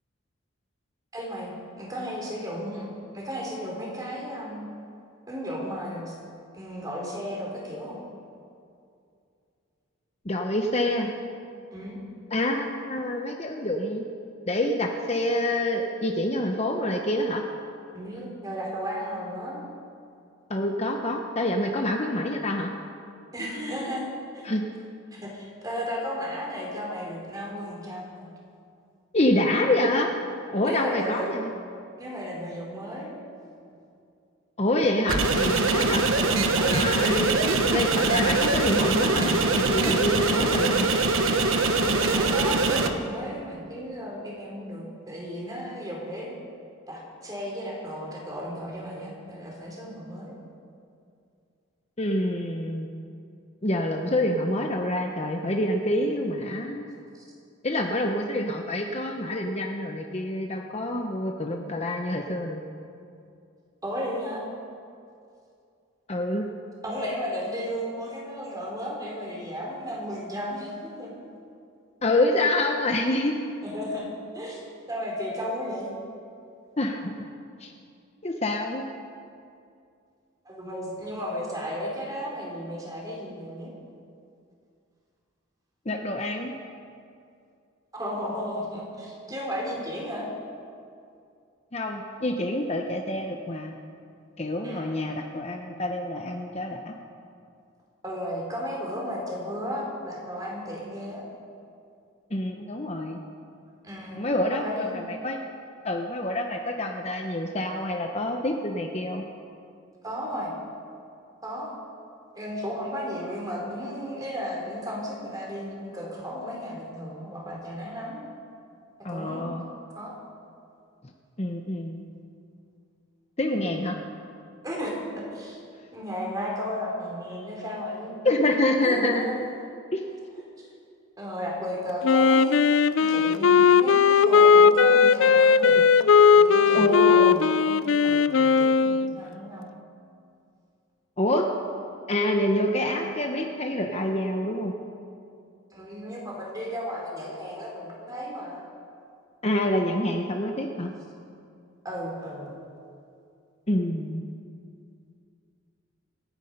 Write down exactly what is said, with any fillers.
Ê mày, mày có hay sử dụng mày có hay sử dụng mấy cái um, ứng dụng mà um, gọi xe đồ cái kiểu không? Gọi xe Ừ. à? Mấy cái ứng dụng để đặt xe di chuyển cho thành phố rồi này kia đó hả? Ừ. Rồi đặt đồ ăn rồi nữa. Ừ, có có sao vậy, mày có mã khuyến mãi cho tao hả? tao, tao có mã này cho mày được năm mươi phần trăm nè. Gì đã vậy? Ủa, Nếu đâu mày mày có là vậy? nếu mày là người dùng mới. Ủa vậy hả? Vậy thì hay quá. Ê, đây thật ra mày có số điện thoại mới hả? Vậy thì tốt rồi. Không có, nếu mà người mới á, mày cứ ờ, email không được. Tại vì nó dùng để đặt xe với đặt đồ, tao gọi điện thoại cho mày á, mày là phải số người mới. Ừm, Giờ lượm số điện thoại mới đâu ra trời, phải đi đăng ký mã. Ý là mỗi lần mua số điện thoại phải có mã định danh rồi này kia, đâu có mua tùm lum tà la như hồi xưa nữa. Ủa vậy hả? Ừ. Không lẽ mày định đi mua mua cái số điện thoại mới để mày giảm năm mươi phần trăm? Ừ, sao không mày? Sao mày kỳ công quá vậy? Chứ sao. Ừ, mày nhưng mà mày xài mấy cái đó mày mày xài cái gì nhiều nhất? Đặt đồ ăn. Ồ, chứ không phải di chuyển hả? Không, di chuyển tự chạy xe được mà, kiểu ngồi À, nhà đặt đồ ăn người ta đem lại ăn cho đã. ừ mày có mấy bữa mà trời mưa á, đặt đồ ăn tiện ghê á. Ừ, đúng rồi. Ừ, mấy bữa mà đó phải đi. mày mày có ừ mấy bữa đó mày có cho người ta nhiều sao hay là có tiếp bên này kia không? Có mày, có. Ừ, cũng không có nhiều nhưng mà cũng ý là cũng công sức người ta đi cực khổ hơn mấy ngày bình thường á, hoặc là trời nắng nóng á, thì Ờ. cũng có. Ừ, ừ. Tiếp một ngàn hả? Ngày mai coi đặt hàng nghìn cho sao vậy? Ờ, đặc biệt là có mấy anh chị, mấy cô giáo viên dạy học á, đi trời mưa về Ồ. quê á, ừ, tiền tiện sao nói đâu. Ủa, à, nhìn vô cái app cái biết thấy được ai giao đúng không? Ừ, nhưng mà mình đi ra ngoài mình nhận hàng lên mình cũng thấy mà. À, là nhận hàng xong mới tiếp hả? Ừ, ừ. Ừ.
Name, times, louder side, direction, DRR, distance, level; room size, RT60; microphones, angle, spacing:
voice 1, 1.1-1.5 1.8-2.9 3.1-4.7 5.3-6.2 6.5-8.0 11.7-12.0 17.9-19.6 23.3-24.4 25.1-28.3 30.6-31.3 32.0-33.2 36.6-36.9 41.7-46.3 46.9-50.3 57.1-57.2 63.8-64.4 66.8-71.1 73.6-74.1 74.3-75.9 80.4-83.7 87.9-90.3 94.6-95.0 98.0-101.2 103.8-105.0 110.0-110.5 111.4-111.7 112.4-118.3 119.1-120.1 123.5-123.8 124.6-125.6 125.9-128.1 128.8-129.4 130.6-130.7 131.2-135.8 136.3-137.4 137.7-139.7 145.7-148.6 151.8-152.5, equal, 20° right, -3 dB, 3.7 m, -34 dB
voice 2, 10.2-11.1 12.3-14.0 14.5-17.4 20.5-22.7 24.4-24.6 29.1-30.1 30.5-31.5 34.6-36.0 36.7-40.9 52.0-52.9 53.6-57.0 57.6-62.6 66.1-66.5 72.0-73.3 76.8-77.1 77.6-77.7 78.2-78.9 85.8-86.5 91.7-93.7 94.4-96.9 102.3-103.2 104.2-104.7 104.9-105.4 105.8-109.2 119.0-119.6 121.0-121.1 121.4-122.1 123.4-124.0 128.2-129.2 129.9-130.0 135.7-135.8 136.7-137.4 141.2-141.5 142.1-144.7 149.4-150.9 153.7-154.2, left 1 dB, 30° left, 3 dB, 0.9 m, -27 dB
sound 1, 35.1-42.9, right 3 dB, 80° right, 1.1 m, -23 dB
Wind instrument woodwind instrument, 132.0-139.1, left 6 dB, 70° left, 0.5 m, -18 dB
26.5 x 10.0 x 5.4 m, 2.5 s
head